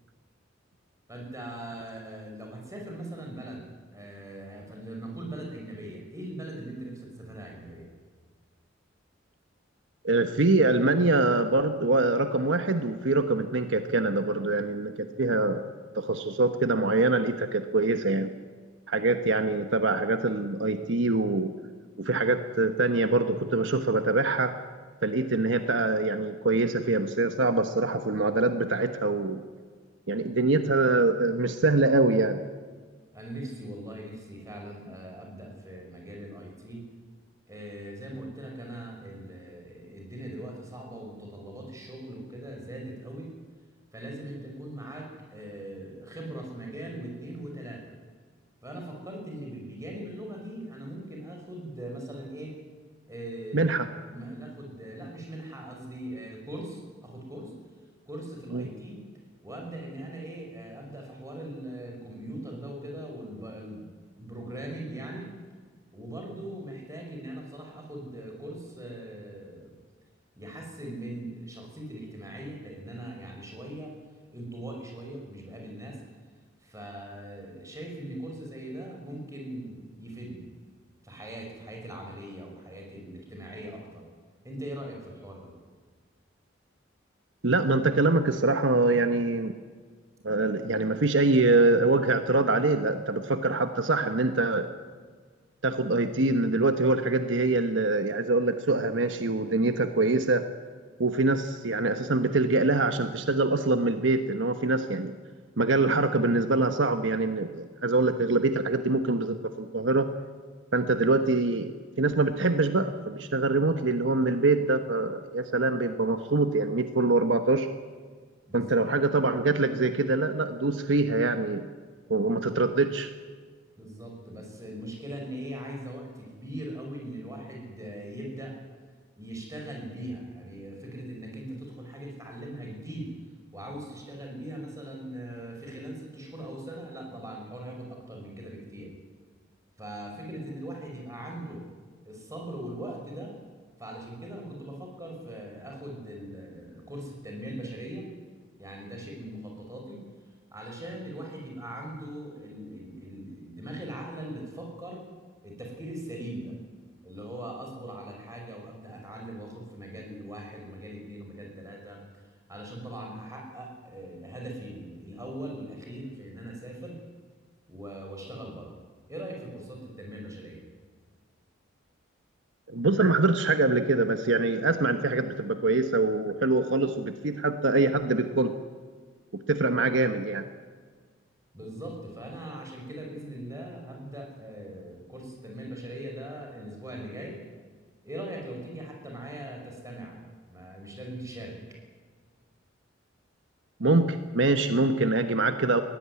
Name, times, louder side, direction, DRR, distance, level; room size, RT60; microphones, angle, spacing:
voice 1, 1.1-3.7 3.9-7.9 33.1-36.8 37.5-43.3 43.9-47.9 48.6-52.6 53.1-53.7 54.1-57.5 58.1-59.0 59.4-63.9 64.2-65.3 65.9-69.8 70.4-73.9 74.3-76.0 76.6-80.5 81.0-84.0 84.4-85.5 118.5-118.7 123.8-128.6 129.2-133.1 133.5-138.9 139.8-141.6 142.0-143.3 143.8-148.1 148.6-150.0 150.5-155.0 155.4-156.5 157.0-162.0 162.5-167.0 167.7-168.8 169.1-170.6 181.5-187.4 188.0-190.2 190.5-191.6, right 1 dB, 15° right, 1 dB, 6.0 m, -40 dB
voice 2, 10.0-15.6 15.9-18.3 18.9-21.5 22.0-24.5 25.0-29.4 30.1-32.4 53.5-53.9 58.5-58.7 87.4-89.5 90.2-94.7 95.6-100.4 101.0-105.1 105.6-110.1 110.7-111.7 112.0-117.7 118.5-121.7 122.1-123.1 172.7-178.5 179.5-180.4 193.8-195.8, right 2 dB, 70° right, 9 dB, 1.1 m, -24 dB
21.5 x 16.5 x 9.8 m, 1.5 s
head